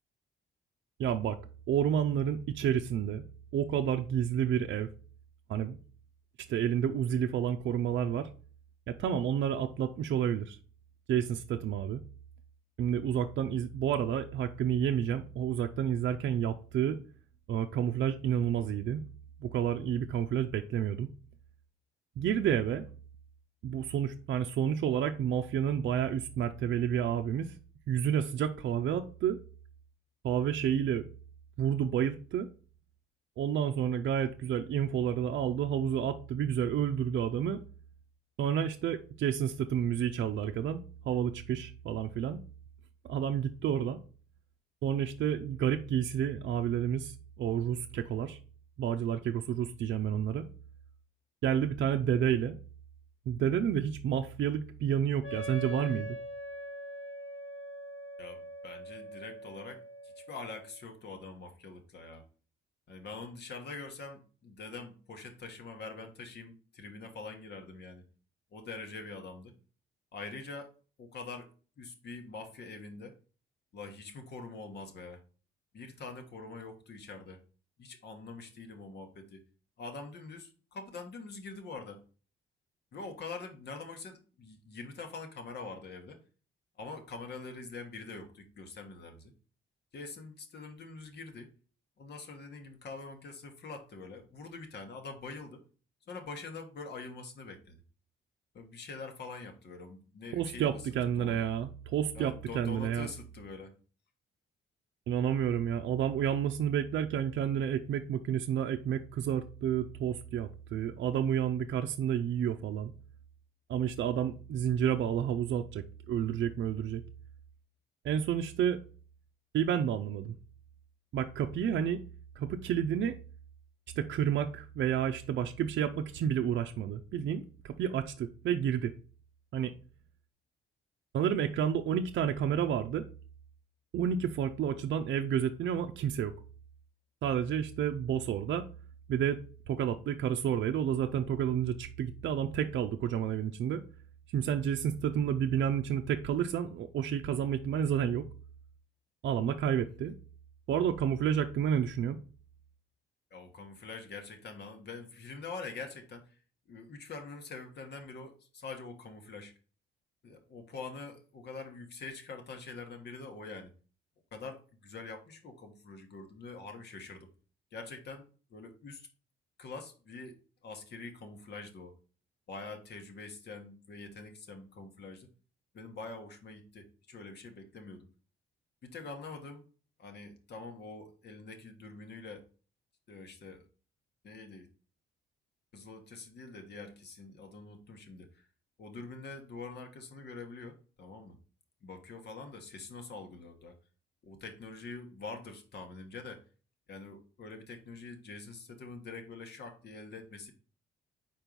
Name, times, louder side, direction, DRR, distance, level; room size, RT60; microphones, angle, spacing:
voice 1, 1.0-1.4 1.7-3.2 3.5-4.9 5.5-5.8 6.4-8.3 8.9-10.6 11.1-12.0 12.8-17.0 17.5-19.0 19.4-21.1 22.2-22.8 23.6-27.6 27.9-29.4 30.2-31.1 31.6-32.5 33.4-37.6 38.4-42.4 43.1-44.0 44.8-48.4 48.8-50.5 51.4-52.6 53.3-56.2 100.3-103.1 105.1-112.9 113.7-117.0 118.0-118.8 119.5-120.3 121.1-122.0 122.4-123.2 124.0-128.9 129.5-129.7 131.1-133.1 133.9-136.3 137.2-138.7 139.1-139.4 139.7-143.8 144.3-148.3 149.2-150.1 150.7-152.2, right 9 dB, 65° right, 5 dB, 0.5 m, -30 dB
Wind instrument woodwind instrument, 55.2-60.9, equal, 75° left, 1.3 m, -43 dB
voice 2, 58.2-62.2 62.9-68.0 68.5-69.5 70.1-70.7 71.0-71.5 71.8-73.1 73.7-75.2 75.7-77.4 77.8-79.4 79.8-82.0 82.9-86.2 86.8-89.3 89.9-91.5 92.0-95.6 96.1-97.8 98.5-100.8 101.2-101.4 102.1-103.7 153.3-156.3 156.7-159.5 160.2-163.7 164.3-167.3 167.7-169.1 169.6-170.4 170.6-171.9 172.5-175.3 175.7-178.1 178.8-179.6 180.0-182.4 183.1-183.6 184.2-184.7 185.7-188.5 188.8-191.4 191.8-193.8 194.2-196.4 196.9-200.5, left 3 dB, 55° left, 6 dB, 1.5 m, -45 dB
4.6 x 4.5 x 5.2 m, 0.37 s
cardioid pair, 90°, 20 cm